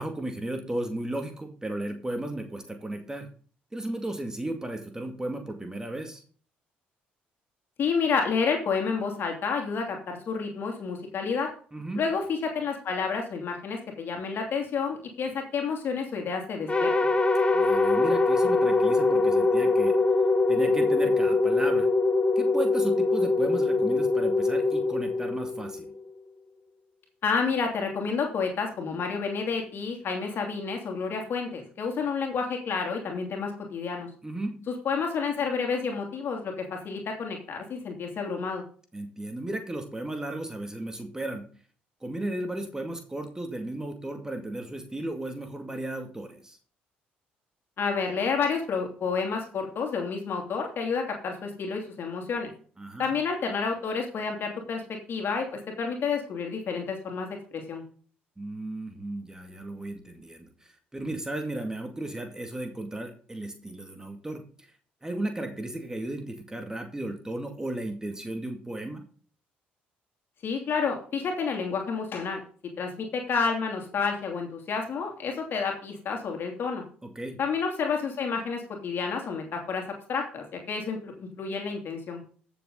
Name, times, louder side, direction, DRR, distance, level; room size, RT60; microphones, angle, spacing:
voice 1, 0.0-3.3 3.7-6.2 11.7-12.0 17.5-19.9 20.5-21.9 22.4-25.9 34.2-34.6 38.9-41.4 42.0-46.6 52.8-53.1 58.4-64.7 65.0-69.0 77.0-77.4, right 1 dB, 15° right, 4 dB, 2.3 m, -35 dB
voice 2, 7.8-11.5 11.9-17.1 27.2-34.1 34.7-38.6 47.8-52.5 53.0-54.8 55.1-57.3 57.5-57.8 70.4-72.4 72.8-76.8 77.4-82.2, left 5 dB, 55° left, 2 dB, 2.7 m, -30 dB
sound 1, 16.7-26.0, left 3 dB, 25° left, 1.7 m, -23 dB
13.5 x 7.3 x 3.9 m, 0.43 s
supercardioid pair, 65°, 4 cm